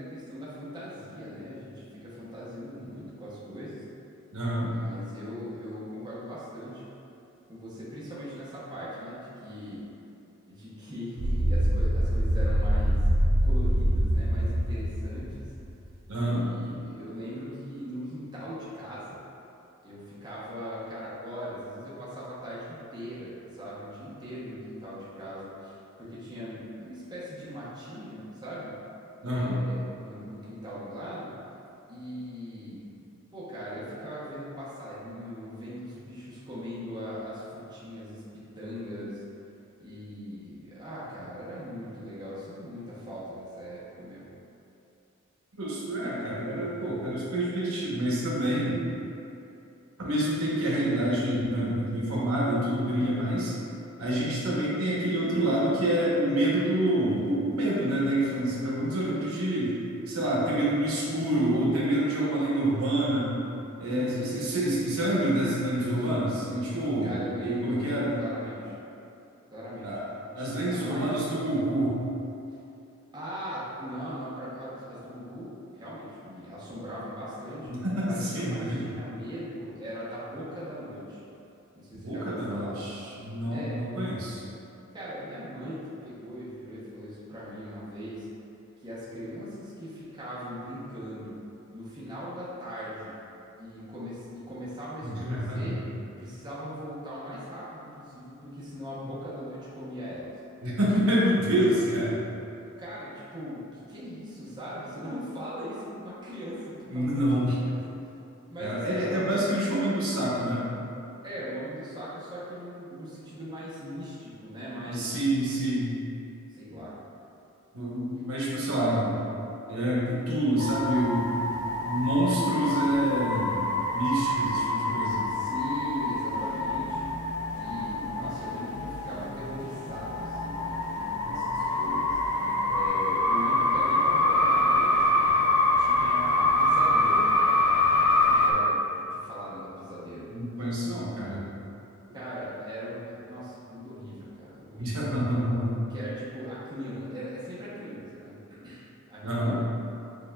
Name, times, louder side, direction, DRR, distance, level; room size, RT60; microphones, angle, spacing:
voice 1, 0.0-3.8 4.7-6.8 7.5-9.9 10.5-13.0 13.4-15.5 16.1-19.2 19.8-28.8 29.2-31.3 31.9-32.9 33.3-39.2 39.8-44.3 54.2-54.6 63.9-64.4 66.0-66.1 67.0-68.7 69.5-70.0 70.3-71.3 73.1-77.7 78.0-81.2 81.7-82.8 83.5-83.8 84.9-88.3 88.8-91.4 91.7-93.1 93.6-95.8 96.2-100.3 102.8-107.3 108.5-109.3 111.2-115.1 116.5-117.0 125.3-127.1 127.5-132.2 132.7-135.2 135.8-137.3 137.8-140.3 142.1-145.0 145.9-149.6, equal, 20° right, -9 dB, 0.8 m, -39 dB
voice 2, 4.3-4.7 16.1-16.4 29.2-29.6 45.6-48.8 50.0-53.5 54.0-59.8 60.1-63.3 63.8-68.2 69.8-70.0 70.3-71.9 77.6-78.8 81.9-84.4 95.0-95.8 100.6-102.2 106.9-107.5 108.6-110.6 114.9-115.9 117.7-119.2 119.7-121.3 121.6-123.6 123.9-125.3 140.3-141.4 144.8-145.7 149.2-149.6, right 1 dB, 80° right, -6 dB, 0.9 m, -27 dB
sound 1, 11.2-15.8, equal, 60° right, 0.4 m, -24 dB
sound 2, 120.6-138.5, left 1 dB, 90° left, 0.4 m, -26 dB
sound 3, 126.3-132.9, equal, 40° left, 0.7 m, -43 dB
6.5 x 2.4 x 2.2 m, 2.8 s
head